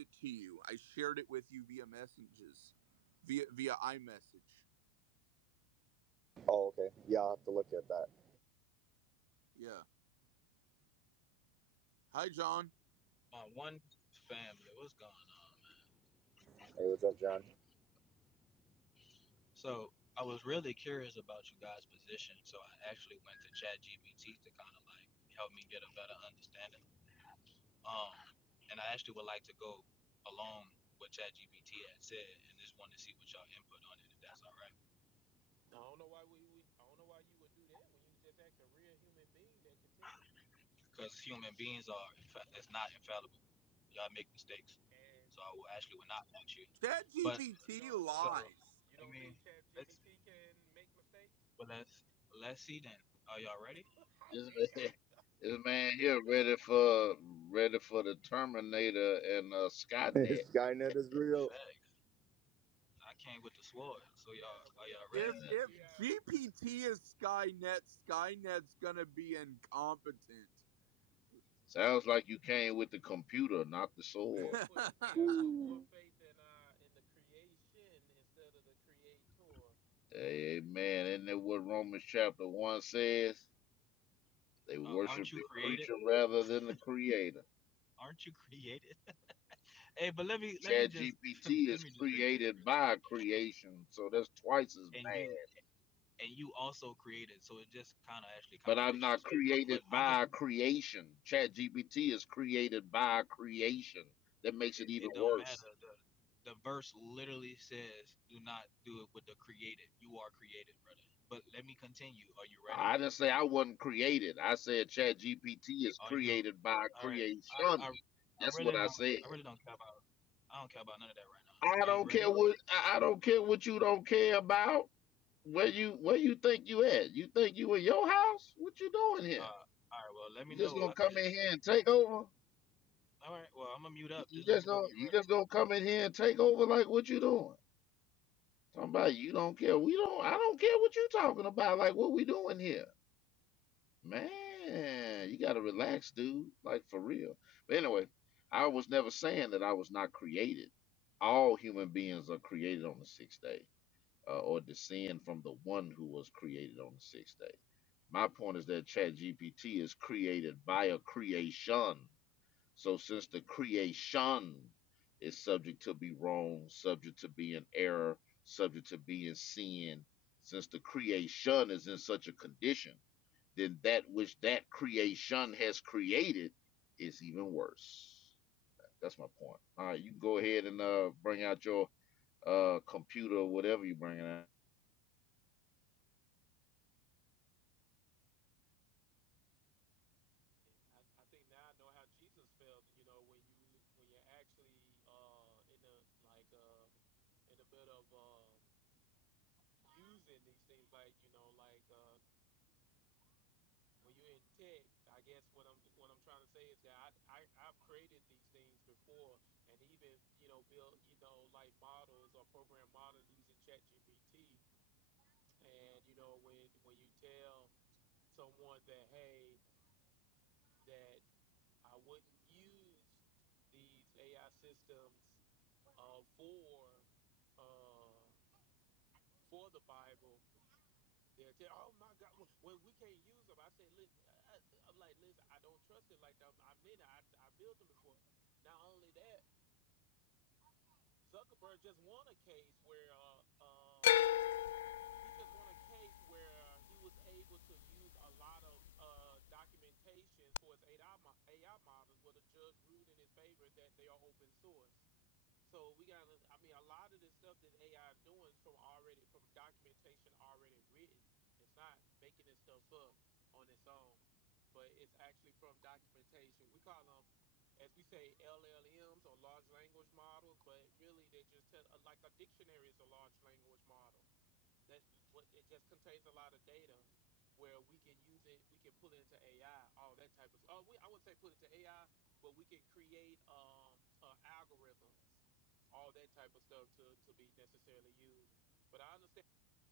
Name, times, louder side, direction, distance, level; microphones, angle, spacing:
voice 1, 0.0-2.7 3.2-4.2 4.5-4.6 9.6-9.8 12.1-12.7 46.8-48.4 65.1-65.7 66.0-67.8 68.1-70.5 74.4-75.4, right 16 dB, 75° right, 1.2 m, -41 dB
voice 2, 6.4-8.1 16.7-17.4 60.1-61.5 75.2-75.8, right 8 dB, 30° right, 0.4 m, -36 dB
voice 3, 13.3-13.8 14.1-15.9 16.4-16.8 17.3-17.4 18.7-28.3 28.6-29.8 30.2-30.7 31.0-34.7 40.0-43.3 43.9-44.8 45.3-46.7 47.2-47.4 48.1-48.5 49.0-49.3 49.8-49.9 51.6-52.0 52.3-53.8 61.3-61.8 63.0-65.3 84.8-85.9 86.4-86.6 88.0-89.2 89.6-92.4 93.1-93.5 94.9-95.4 96.2-99.3 99.7-100.2 104.8-106.0 106.4-112.9 116.0-116.4 116.9-118.0 118.4-120.0 120.5-122.3 129.4-129.7 129.9-131.4 133.2-135.1, left 3 dB, 10° left, 2.2 m, -51 dB
voice 4, 35.7-40.1 44.9-45.3 47.7-48.5 48.9-51.5 53.8-55.2 56.0-56.6 64.3-66.1 74.3-79.8 190.6-197.1 197.4-198.7 199.5-202.3 203.1-203.5 204.0-227.2 227.5-231.1 231.4-238.3 238.6-239.5 240.6-244.2 244.5-244.6 245.2-255.0 255.6-261.3 261.7-263.2 263.5-264.2 264.7-267.4 267.8-274.2 274.9-282.1 282.4-285.4 285.9-289.4, right 26 dB, 55° right, 6.7 m, -65 dB
voice 5, 54.3-54.9 55.4-60.4 65.2-65.5 71.7-74.6 80.1-83.4 84.7-87.4 90.7-95.5 98.7-104.0 104.4-105.4 112.7-117.8 118.4-119.2 121.6-124.9 125.4-129.5 130.5-132.3 134.3-137.6 138.7-142.9 144.0-147.3 147.7-148.1 148.5-150.7 151.2-153.6 154.3-157.5 158.1-162.0 162.8-164.7 165.2-168.2 168.5-170.0 170.5-172.9 173.6-176.5 177.0-178.2 179.0-181.9 182.4-184.4, left 13 dB, 40° left, 1.1 m, -36 dB
sound 1, 244.0-248.2 248.5-249.2 250.5-250.6, left 13 dB, 80° left, 0.8 m, -37 dB
hypercardioid pair, 100°, 0 cm